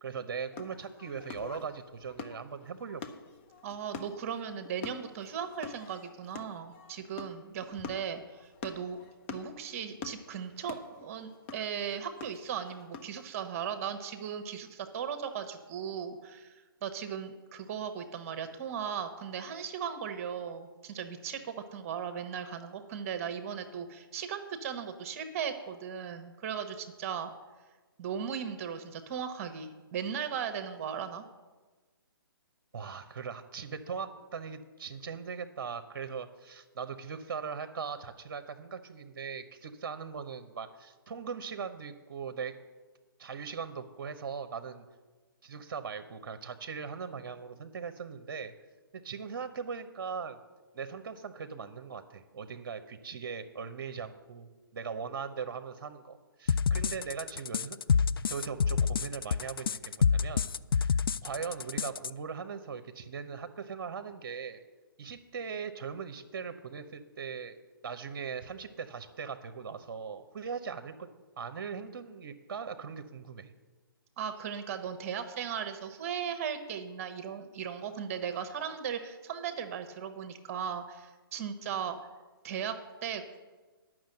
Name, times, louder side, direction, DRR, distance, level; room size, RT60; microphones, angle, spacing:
voice 1, 0.0-3.0 32.7-42.6 43.2-44.8 45.4-48.5 49.0-50.4 50.7-57.8 58.3-60.4 60.8-64.6 65.0-67.6 67.8-71.1 71.4-73.5, right 6 dB, 55° right, 10 dB, 0.8 m, -40 dB
sound 1, 0.5-13.2, left 5 dB, 30° left, 0.8 m, -46 dB
voice 2, 3.6-9.0 9.3-27.3 28.0-31.2 74.2-82.0 82.4-83.4, right 7 dB, 35° right, 8 dB, 1.1 m, -37 dB
sound 2, 56.5-62.1, left 6 dB, 70° left, 0.4 m, -27 dB
10.5 x 6.1 x 7.7 m, 1.3 s
figure-of-eight pair, 135°, 12 cm